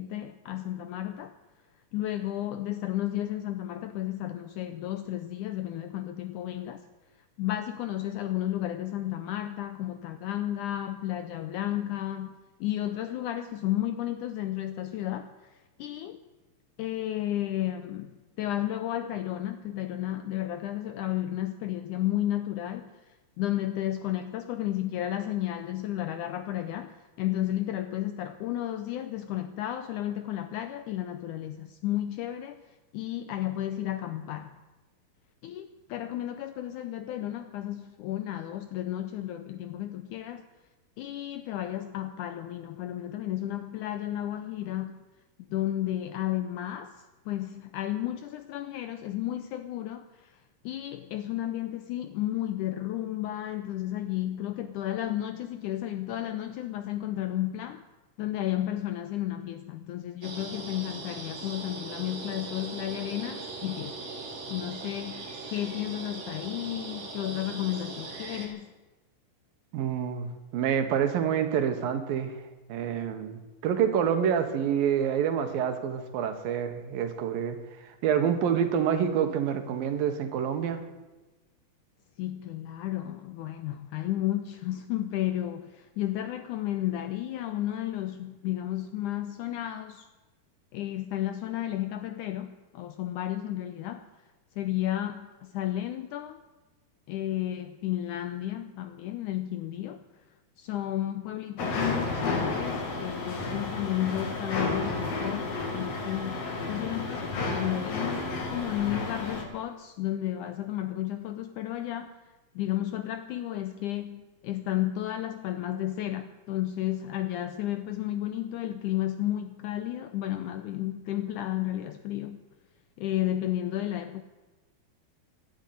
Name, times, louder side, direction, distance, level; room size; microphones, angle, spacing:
voice 1, 0.0-1.3 1.9-6.8 7.4-12.3 12.6-15.5 15.8-16.2 16.8-22.9 23.4-32.6 32.9-34.6 35.4-40.5 41.0-45.0 45.5-46.9 47.3-50.4 50.6-57.8 58.2-64.0 64.5-68.7 82.2-90.1 90.7-94.0 94.6-96.4 97.1-100.0 100.6-112.2 112.6-122.5 123.0-124.2, left 13 dB, 80° left, 1.8 m, -32 dB
sound 1, 60.2-68.5, right 3 dB, 45° right, 3.3 m, -40 dB
voice 2, 69.7-72.4 72.7-80.8, right 8 dB, 75° right, 2.9 m, -27 dB
sound 2, 101.6-109.4, left 3 dB, 50° left, 3.0 m, -32 dB
12.0 x 12.0 x 9.4 m
omnidirectional pair, 4.2 m